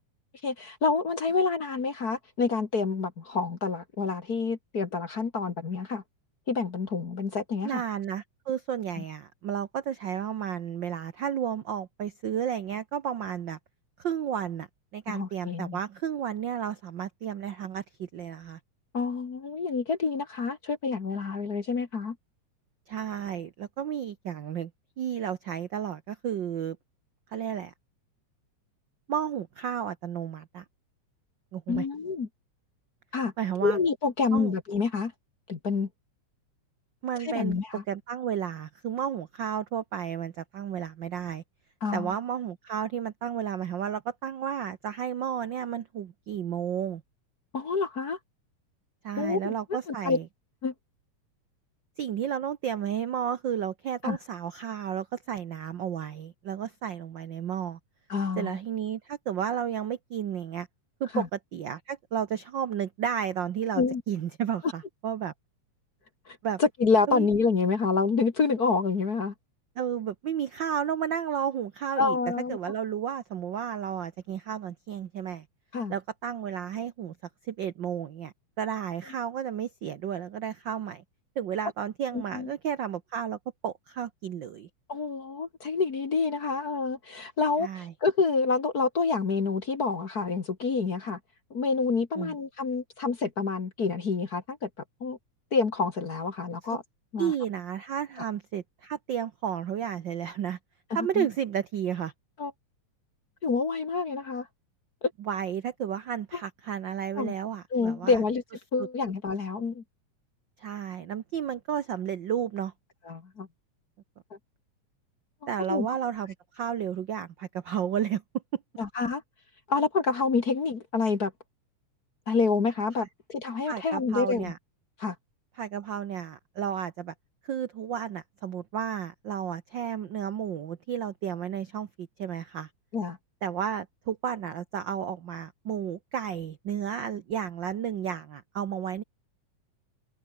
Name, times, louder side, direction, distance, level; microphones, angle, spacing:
voice 1, 0.4-6.0 6.5-7.8 15.1-15.8 18.9-22.2 31.7-32.3 33.1-33.3 33.6-35.1 35.5-35.9 37.2-37.8 41.8-42.1 47.5-48.2 49.2-49.5 49.9-50.2 50.6-50.7 54.0-54.2 58.1-58.6 61.1-61.3 63.7-64.0 66.3-69.3 72.0-72.6 75.7-75.9 82.1-82.5 84.9-91.2 91.5-94.7 95.0-95.2 95.5-96.8 97.1-97.3 100.9-101.3 102.4-102.5 103.4-104.5 105.0-105.1 106.3-106.4 107.2-107.3 107.7-108.4 108.7-109.8 113.1-113.5 115.7-115.9 118.8-119.2 119.7-121.3 122.3-124.5 125.0-125.2 132.9-133.2, left 4 dB, 40° left, 1.8 m, -28 dB
voice 2, 7.6-13.6 14.0-14.7 14.9-18.6 22.9-24.7 25.0-26.8 27.3-27.7 29.1-30.6 31.5-31.9 33.4-33.8 34.3-34.5 37.0-37.6 37.9-41.4 41.9-47.0 49.0-50.3 52.0-57.8 58.4-60.7 61.0-65.3 66.4-66.6 67.1-67.3 69.8-72.2 72.5-75.4 75.9-77.2 77.5-81.0 81.4-84.7 87.6-87.9 92.2-92.3 97.2-100.6 100.9-102.1 105.2-108.2 108.8-108.9 110.6-112.7 115.5-118.2 118.5-118.6 123.0-123.1 123.7-124.6 125.6-127.1 127.4-132.7 133.4-139.0, right 9 dB, 65° right, 1.2 m, -32 dB
omnidirectional pair, 3.3 m